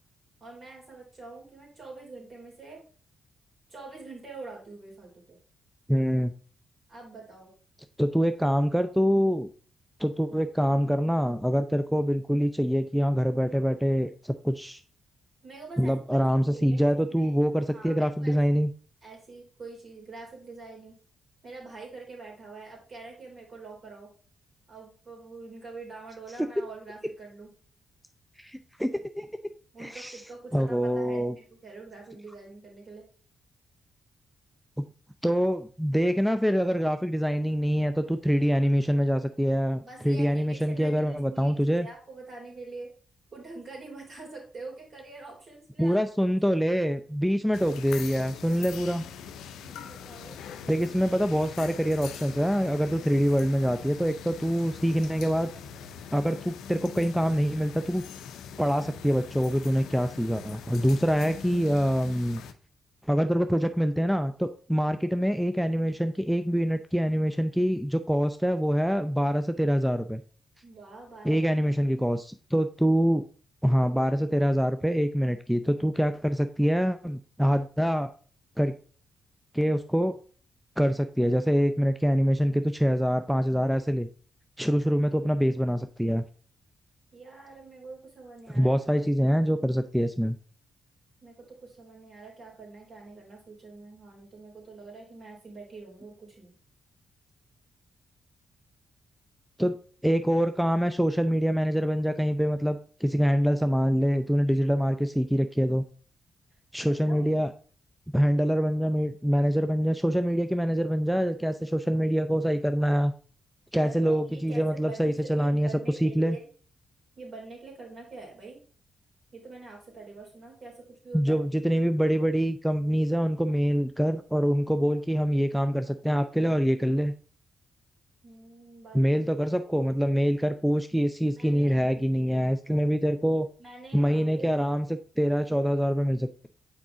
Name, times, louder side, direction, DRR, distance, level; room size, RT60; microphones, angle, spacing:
voice 1, 0.4-2.8 3.7-5.4 6.9-7.5 15.4-16.8 17.1-17.3 17.7-18.4 19.0-21.0 21.4-24.1 24.7-27.5 29.7-33.0 39.8-42.9 43.3-46.0 49.6-50.4 70.6-71.4 87.1-88.7 89.0-89.1 91.2-96.5 106.8-107.2 113.8-116.5 117.2-118.6 119.3-121.4 128.2-129.0 131.3-131.7 133.6-134.5, right 3 dB, 50° right, -1 dB, 3.4 m, -45 dB
voice 2, 5.9-6.3 8.0-9.5 10.0-14.8 15.8-18.7 28.4-28.9 29.2-29.3 29.8-30.2 30.5-31.3 34.8-34.9 35.2-41.9 45.8-49.0 50.7-55.5 56.1-58.0 58.6-62.4 63.1-70.2 71.2-73.2 73.6-78.1 78.6-78.7 79.5-80.1 80.8-84.1 84.6-86.2 88.5-90.4 99.6-99.8 100.0-105.8 106.7-107.5 108.1-113.1 113.7-115.7 116.0-116.4 121.1-127.1 128.9-133.5 133.9-136.5, equal, ahead, 9 dB, 0.5 m, -25 dB
sound 1, 47.5-62.5, left 7 dB, 80° left, 0.5 m, -42 dB
6.0 x 4.9 x 3.8 m, 0.41 s
hypercardioid pair, 45°, 0 cm